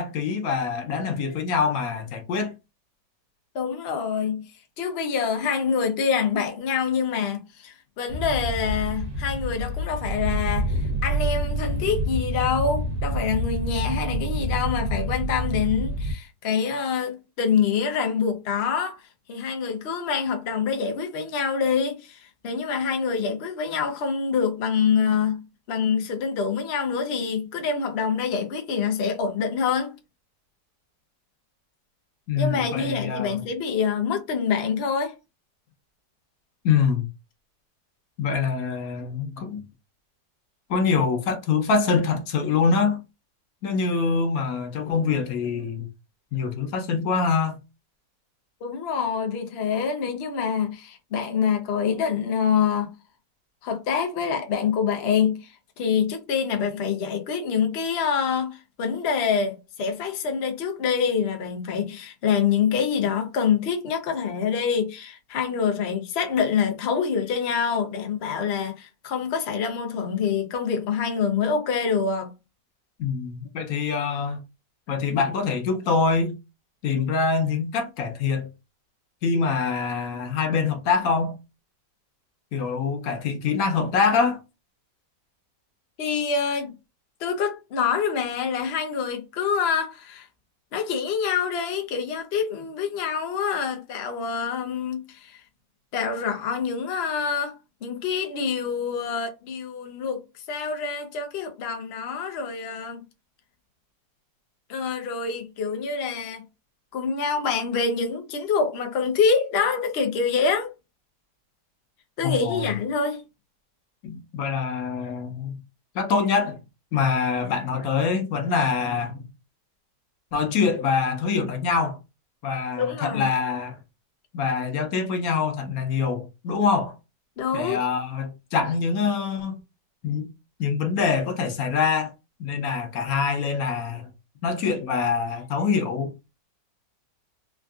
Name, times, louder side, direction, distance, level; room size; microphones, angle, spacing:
voice 1, 0.0-2.5 32.3-33.4 36.6-37.1 38.2-39.6 40.7-43.0 43.6-45.9 46.3-47.6 73.0-74.4 74.9-76.4 76.8-78.5 79.2-81.4 82.5-84.4 112.2-112.6 114.0-115.6 115.9-116.6 116.9-119.2 120.3-122.0 122.4-123.8 124.3-127.0 127.5-129.6 130.0-130.3 130.6-132.1 132.4-134.1 134.4-136.1, left 5 dB, 65° left, 1.0 m, -24 dB
voice 2, 3.5-4.4 4.8-19.0 19.3-29.9 32.4-35.2 48.6-52.9 53.6-72.3 86.0-86.7 87.2-90.3 90.7-95.4 95.9-97.6 97.8-103.0 104.7-106.4 106.9-110.7 112.2-113.2 122.8-123.2 127.4-127.8, left 6 dB, 85° left, 0.5 m, -26 dB
sound 1, 8.1-16.1, equal, 90° right, 1.5 m, -27 dB
3.5 x 2.4 x 2.3 m
omnidirectional pair, 1.8 m